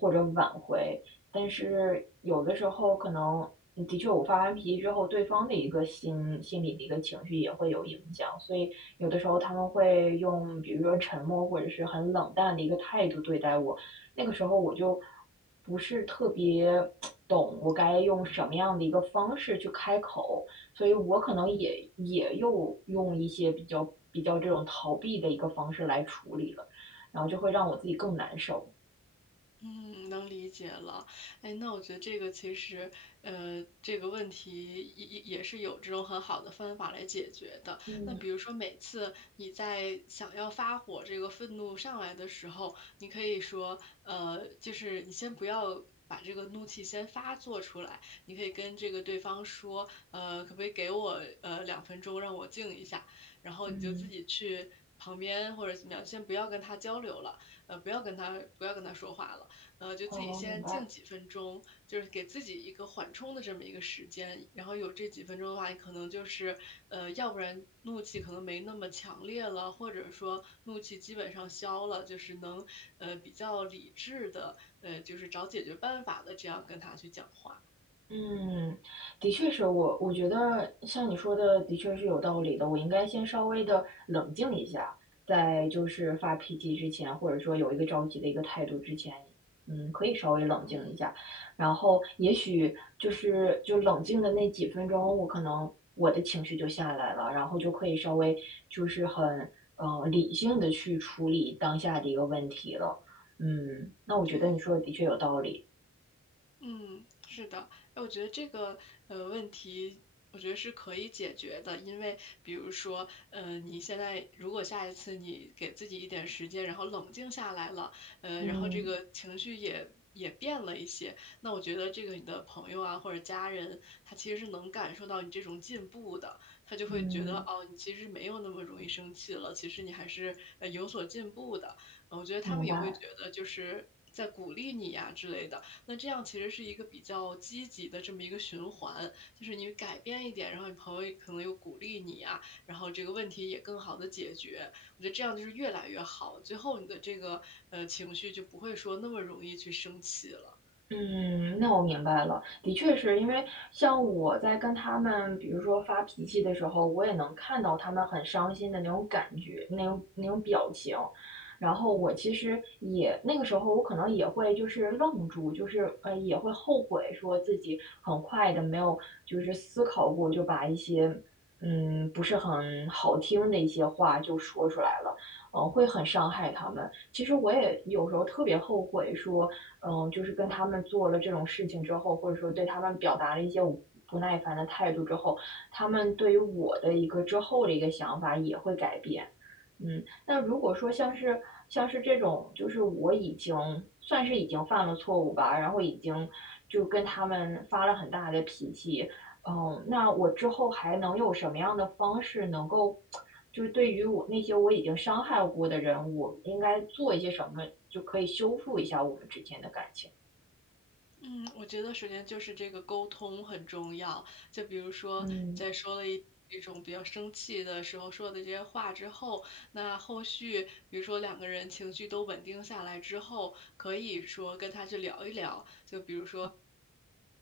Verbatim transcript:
或者挽回。但是有的时候可能的确我发完脾气之后，对方的一个心心理的一个情绪也会有影响，所以有的时候他们会用比如说沉默或者是很冷淡的一个态度对待我，那个时候我就不是特别懂我该用什么样的一个方式去开口，所以我可能也也又用一些比较比较这种逃避的一个方式来处理了，然后就会让我自己更难受。嗯，能理解了。哎，那我觉得这个其实，呃，这个问题也也也是有这种很好的方法来解决的。那嗯比如说每次你在想要发火、这个愤怒上来的时候，你可以说，呃，就是你先不要把这个怒气先发作出来，你可以跟这个对方说，呃，可不可以给我呃两分钟让我静一下，然后你就自嗯己去旁边或者怎么样，先不要跟他交流了。呃，不要跟他不要跟他说话了，呃，就自己哦，明白。先静几分钟，就是给自己一个缓冲的这么一个时间。然后有这几分钟的话，你可能就是，呃，要不然怒气可能没那么强烈了，或者说怒气基本上消了，就是能，呃，比较理智的，呃，就是找解决办法的这样跟他去讲话。嗯，的确是我我觉得像你说的，的确是有道理的。我应该先稍微的冷静一下，在就是发脾气之前，或者说有一个着急的一个态度之前，嗯，可以稍微冷静一下。然后也许就是就冷静的那几分钟，我可能我的情绪就下来了，然后就可以稍微就是很呃理性的去处理当下的一个问题了。嗯，那我觉得你对。说的的确有道理。嗯，是的，哎，我觉得这个呃问题，我觉得是可以解决的，因为比如说，呃，你现在如果下一次你给自己一点时间，然后冷静下来了，呃，然后这嗯个情绪也也变了一些，那我觉得这个你的朋友啊或者家人，他其实是能感受到你这种进步的，他就会觉得嗯，哦，你其实没有那么容易生气了，其实你还是呃有所进步的，呃我觉得他们也会明白。觉得就是在鼓励你呀之类的。那这样其实是一个比较积极的这么一个循环，就是你改变一点，然后你朋友也可能又鼓励你啊，然后这个问题也更好的解决。我觉得这样就是越来越好，最后你的这个，呃，情绪就不会说那么容易去生气了。嗯，那我明白了。的确是因为像我在跟他们，比如说发脾气的时候，我也能看到他们很伤心的那种感觉，那种那种表情。然后我其实也那个时候我可能也会就是愣住，就是呃也会后悔说自己很快的没有就是思考过，就把一些嗯不是很好听的一些话就说出来了，嗯、会很伤害他们。其实我也有时候特别后悔说。嗯，就是跟他们做了这种事情之后，或者说对他们表达了一些不不耐烦的态度之后，他们对于我的一个之后的一个想法也会改变。嗯，那如果说像是像是这种，就是我已经算是已经犯了错误吧，然后已经就跟他们发了很大的脾气，嗯，那我之后还能有什么样的方式能够，就是对于我那些我已经伤害过的人，我应该做一些什么，就可以修复一下我们之间的感情？嗯，我觉得首先就是这个沟通很重要。就比如说，嗯在说了一一种比较生气的时候说的这些话之后，那后续比如说两个人情绪都稳定下来之后，可以说跟他去聊一聊。就比如说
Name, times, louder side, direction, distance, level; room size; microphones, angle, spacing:
voice 1, 0.0-3.5 3.8-15.2 15.7-16.9 17.3-23.9 24.1-28.6 37.9-38.2 53.7-54.1 60.1-60.8 78.1-84.9 85.3-89.2 89.7-95.7 96.0-99.5 99.8-105.6 118.4-118.9 126.9-127.4 132.4-132.9 150.9-171.2 171.6-183.8 184.1-202.9 203.3-210.1 215.2-215.6, right 1 dB, 70° right, 1.4 m, -30 dB
voice 2, 29.6-45.8 46.1-77.6 90.6-91.0 104.3-104.5 106.6-110.0 110.3-133.8 134.1-150.6 191.1-191.2 211.2-216.2 216.5-226.5, left 3 dB, 25° left, 0.4 m, -41 dB
2.9 x 2.2 x 2.3 m
head